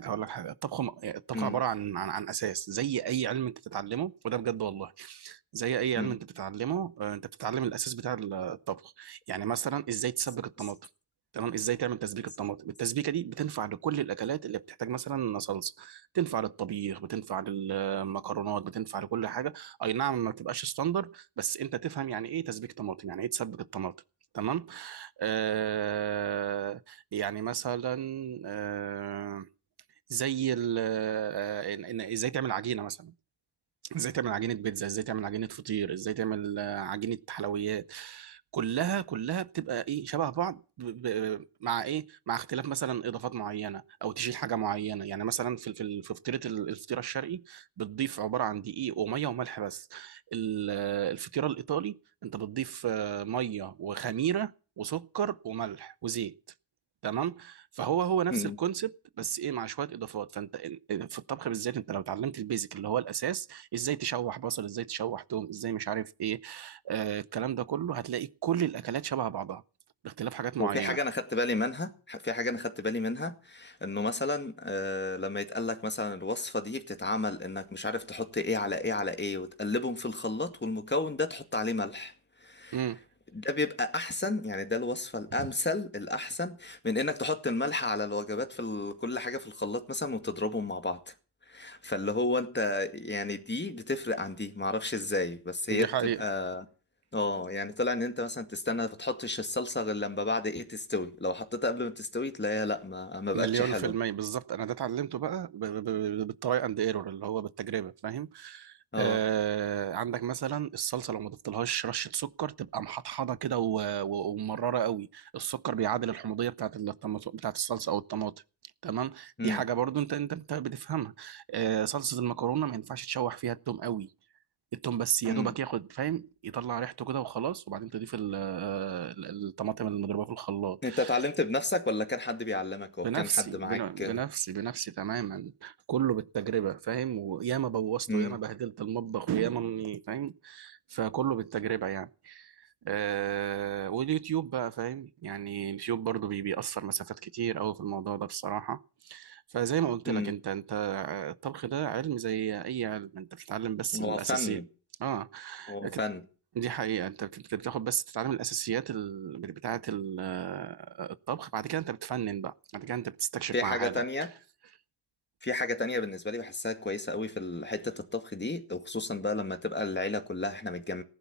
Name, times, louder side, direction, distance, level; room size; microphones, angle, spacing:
voice 1, 0.0-10.8 11.3-23.9 24.3-29.5 30.1-33.1 33.9-52.0 52.2-56.3 57.0-69.6 70.0-71.0 82.7-83.0 95.7-96.2 103.3-118.3 118.8-124.1 124.7-131.1 133.0-142.5 142.8-154.6 155.0-156.0 156.6-164.0, right 10 dB, 70° right, 0.7 m, -32 dB
voice 2, 70.6-82.1 82.4-82.8 83.3-91.1 91.5-95.9 96.2-96.7 97.1-103.9 108.9-109.2 119.4-119.6 125.3-125.5 130.8-134.2 138.1-138.4 150.1-150.3 153.9-154.7 155.7-156.2 163.5-164.3 165.4-171.0, left 2 dB, 25° left, 2.1 m, -32 dB
14.5 x 11.0 x 7.1 m
cardioid pair, 65°, 42 cm